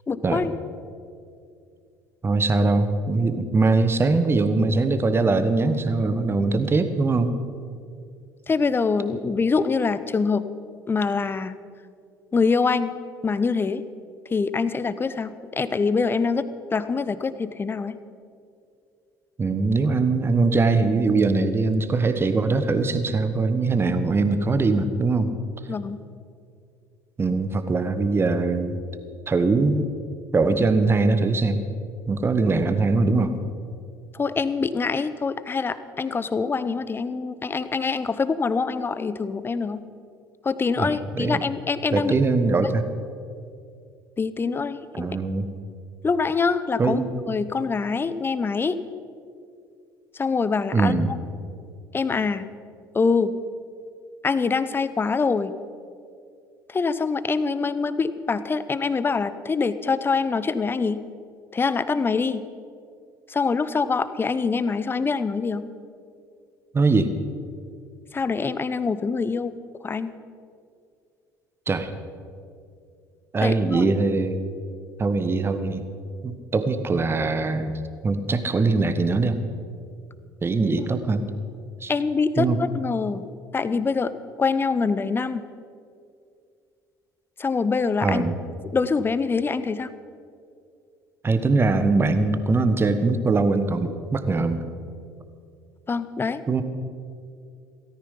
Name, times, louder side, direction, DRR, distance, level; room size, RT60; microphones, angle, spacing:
voice 1, 0.1-0.5 8.5-10.5 10.9-11.6 12.3-12.9 13.2-13.8 14.3-18.0 25.7-26.0 34.1-39.8 40.4-42.1 44.2-45.1 46.0-47.0 47.3-48.8 50.1-50.9 51.9-52.5 52.9-53.3 54.2-55.5 56.7-61.0 61.5-62.4 63.3-65.7 68.1-69.5 69.8-70.2 73.4-73.8 80.8-80.9 81.9-83.3 83.5-84.1 84.4-85.5 87.4-88.2 88.7-89.9 95.9-96.4, left 4 dB, 20° left, 14 dB, 0.8 m, -24 dB
voice 2, 2.2-7.3 19.4-25.3 27.2-28.8 29.3-29.9 30.3-31.7 32.1-33.3 40.8-41.4 41.9-42.9 45.0-45.5 46.8-47.1 50.7-51.1 66.7-67.1 71.7-71.9 73.3-74.4 75.0-75.8 76.2-77.7 78.0-79.4 80.4-81.3 81.8-81.9 82.4-82.6 88.0-88.3 91.2-94.6 96.5-96.6, right 3 dB, 25° right, 10 dB, 1.3 m, -22 dB
17.5 x 14.0 x 5.7 m, 2.3 s
figure-of-eight pair, 60°, 10 cm